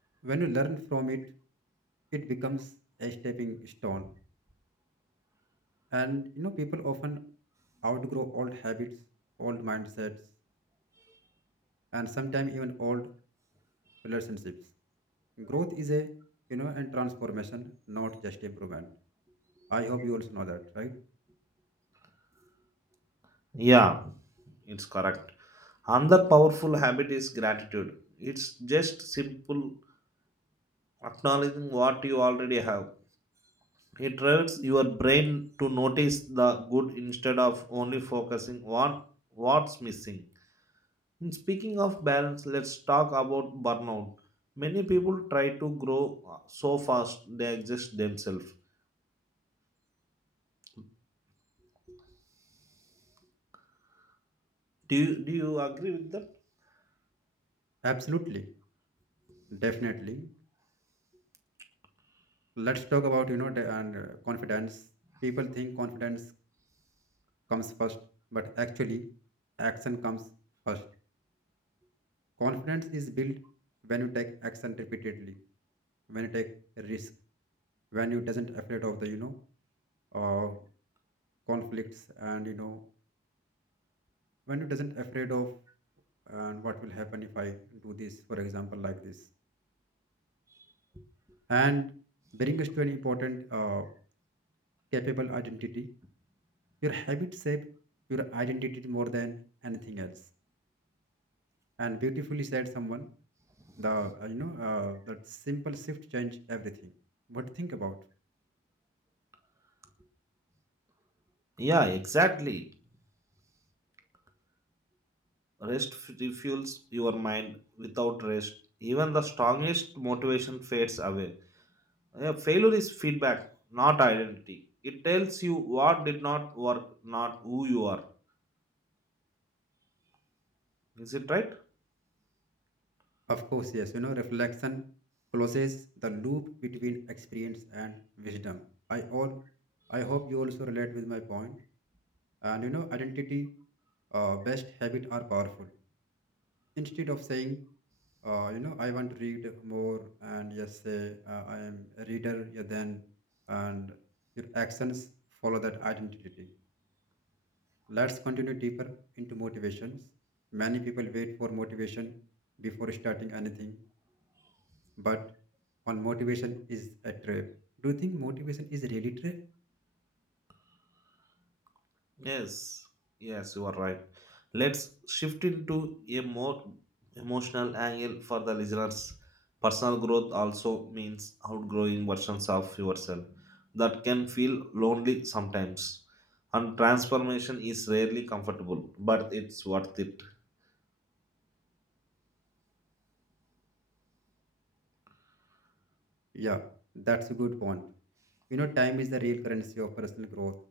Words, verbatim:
When you learn from it, it becomes a stepping stone. And you know, people often outgrow old habits, old mindsets, and sometimes even old relationships. Growth is a you know and transformation, not just improvement. I hope you also know that, right? Yeah, it's correct. Another powerful habit is gratitude. It's just simple acknowledging what you already have. It trains your brain to notice the good instead of only focusing on what's missing. And speaking of balance, let's talk about burnout. Many people try to grow so fast they exhaust themselves. Do you, do you agree with that? Absolutely, definitely. Let's talk about you know the, and uh, confidence. People think confidence comes first, but actually, action comes first. Confidence is built when you take action repeatedly, when you take a risk, when you doesn't afraid of the you know uh, conflicts, and you know when you doesn't afraid of and what will happen if I do this, for example, like this. And bring us to an important uh, capable identity. Your habits shape your identity more than anything else. And beautifully said someone, the uh, you know uh, that simple shift change everything. What do you think about? Yeah, exactly. Rest refuels your mind. Without rest, even the strongest motivation fades away. Yeah, failure is feedback, not identity. It tells you what did not work, not who you are. Is it right? Of course, yes. You know, reflection closes the loop between experience and wisdom. I all, I hope you also relate with my point. And you know, identity, uh, best habit are powerful. Instead of saying, uh, you know, I want to read more, and yes, say uh, I am a reader. Yeah, then and your actions follow that identity. Let's continue deeper into motivations. Many people wait for motivation before starting anything, but on motivation is a trap. Do you think motivation is really trap? Yes, yes, you are right. Let's shift into a more emotional angle for the listeners. Personal growth also means outgrowing versions of yourself that can feel lonely sometimes. And transformation is rarely comfortable, but it's worth it. Yeah, that's a good point. You know, time is the real currency of personal growth.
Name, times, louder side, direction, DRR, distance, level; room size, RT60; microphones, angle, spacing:
voice 1, 0.2-1.2 2.1-2.7 3.0-4.1 5.9-7.2 7.8-8.9 9.4-10.1 11.9-13.1 14.0-14.5 15.4-16.1 16.5-18.9 19.7-20.9 57.8-58.5 59.5-60.3 62.6-64.8 65.2-66.2 67.5-68.0 68.3-69.1 69.6-70.2 70.7-70.8 72.4-73.4 73.8-75.3 76.1-76.4 76.8-77.1 77.9-79.3 80.1-80.5 81.5-81.8 82.2-82.8 84.5-85.5 86.3-89.1 91.5-91.9 92.3-93.9 94.9-95.9 96.8-97.6 98.1-100.1 101.8-103.1 103.8-106.7 107.3-107.9 133.3-134.8 135.3-135.8 136.0-137.0 137.3-138.6 138.9-139.4 139.9-141.5 142.4-143.5 144.1-145.7 146.8-147.6 148.2-153.0 153.5-153.9 154.5-155.0 155.4-156.1 156.4-156.5 157.9-160.0 160.5-162.1 162.6-163.8 165.0-165.2 165.9-167.4 167.8-169.3 196.3-196.6 196.9-197.8 198.5-200.5, right 2 dB, 60° right, 10 dB, 1.5 m, -33 dB
voice 2, 23.5-24.1 24.7-25.2 25.8-27.9 28.2-29.7 31.0-32.9 34.0-38.9 39.4-40.2 41.2-44.1 44.6-48.4 54.9-56.3 111.6-112.6 115.6-118.5 118.8-121.3 122.1-123.4 123.7-124.6 124.8-128.0 131.0-131.5 172.2-172.8 173.2-174.0 174.5-176.7 177.2-179.1 179.6-183.2 183.7-186.0 186.5-190.1, right 1 dB, 15° right, 7 dB, 1.7 m, -29 dB
20.0 x 6.9 x 6.3 m, 0.39 s
head